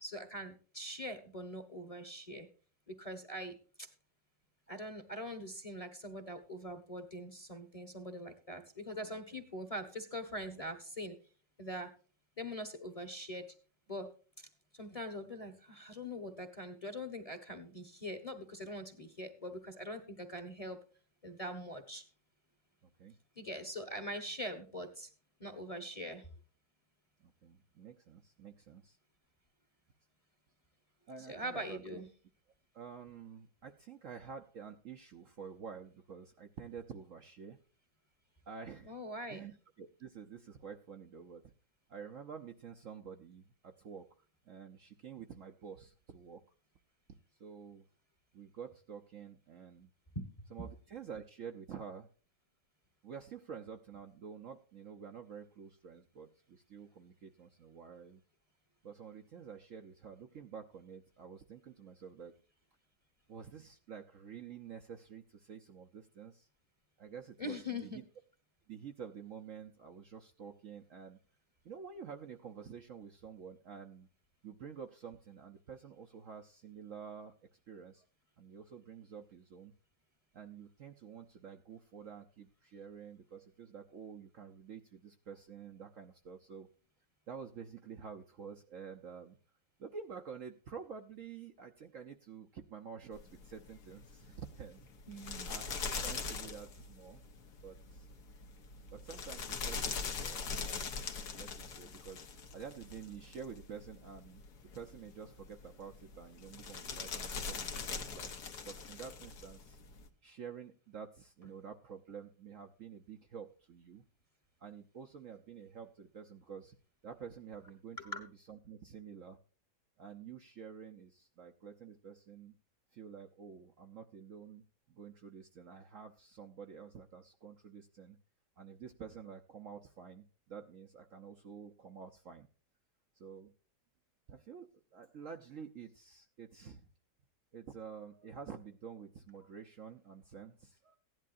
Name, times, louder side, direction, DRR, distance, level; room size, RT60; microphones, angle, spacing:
voice 1, 0.0-2.5 2.9-3.9 4.7-11.2 11.6-11.9 12.4-13.5 13.9-14.5 14.7-20.8 21.2-22.0 23.4-25.1 25.4-26.3 31.3-32.1 38.8-39.5 50.1-50.3 67.4-68.0 95.1-95.5 118.1-118.2, equal, 25° left, 8 dB, 1.1 m, -43 dB
voice 2, 9.0-9.4 22.8-23.2 27.2-29.0 31.1-32.1 32.7-37.6 38.5-38.9 39.3-41.5 41.9-44.1 44.4-46.4 47.4-47.9 48.3-49.9 50.5-52.1 53.0-58.2 58.8-62.3 63.3-66.5 67.0-68.0 68.7-71.2 71.6-74.1 74.4-78.0 78.4-79.7 80.3-86.7 87.3-89.4 89.8-94.9 95.5-97.2 97.5-98.1 98.9-102.2 102.5-104.4 104.7-108.3 108.6-109.8 110.2-114.0 114.6-116.7 117.0-119.4 120.0-122.6 122.9-128.2 128.6-132.5 133.1-133.5 134.3-136.9 137.5-141.0, right 6 dB, 55° right, 4 dB, 1.0 m, -49 dB
sound 1, 93.1-110.1, left 5 dB, 65° left, 1.6 m, -43 dB
16.0 x 11.0 x 2.6 m, 0.38 s
omnidirectional pair, 1.9 m